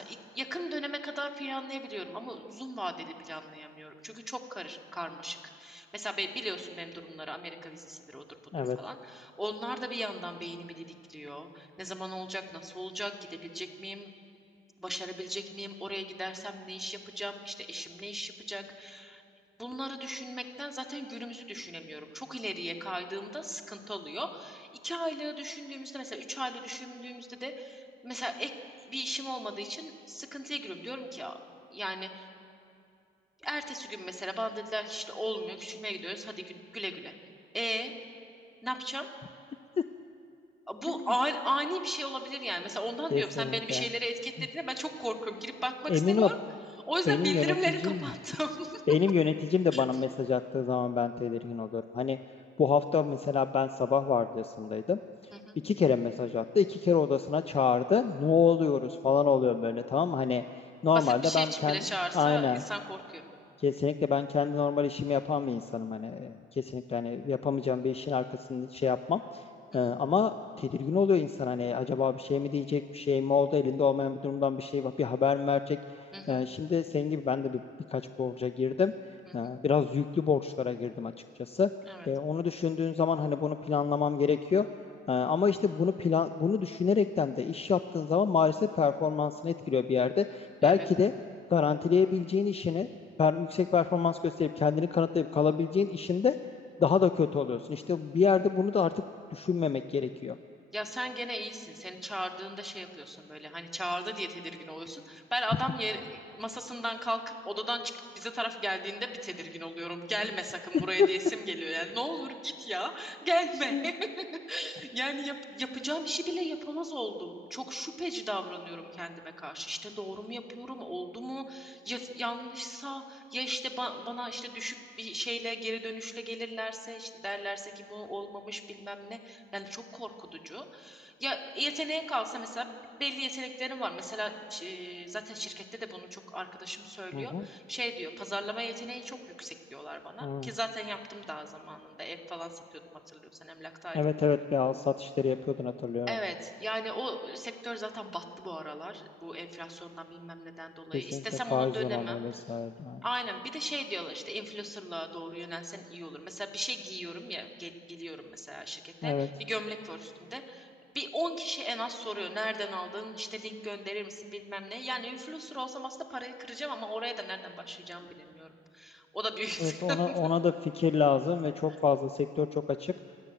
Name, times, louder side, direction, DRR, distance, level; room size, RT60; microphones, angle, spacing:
voice 1, 0.0-8.2 8.7-14.1 14.8-19.2 19.6-28.5 28.9-31.4 31.7-32.3 33.4-37.1 37.5-37.9 38.6-39.1 40.7-46.4 46.9-48.8 49.7-49.8 55.3-55.6 60.9-63.2 69.7-69.9 76.1-76.5 79.3-79.5 81.9-82.1 90.6-90.9 100.7-142.5 142.9-144.0 146.1-152.2 153.0-160.7 160.9-168.5 168.7-170.1, equal, ahead, 3 dB, 2.4 m, -37 dB
voice 2, 43.1-43.9 45.9-46.3 47.1-47.5 47.8-48.0 48.9-52.2 52.6-55.0 55.6-60.4 60.8-61.8 62.1-62.6 63.6-68.2 68.5-69.4 69.7-75.8 76.3-77.6 77.9-78.9 79.3-81.1 81.4-81.7 82.1-84.7 85.1-91.1 91.5-92.9 93.2-96.4 96.8-98.9 99.3-100.4 110.7-111.1 113.7-113.8 137.1-137.5 140.2-140.5 143.9-146.2 150.9-151.2 151.5-153.0 159.0-159.3 169.6-172.9, left 6 dB, 30° left, 10 dB, 0.6 m, -28 dB
27.5 x 14.0 x 9.2 m, 2.5 s
cardioid pair, 90°, 20 cm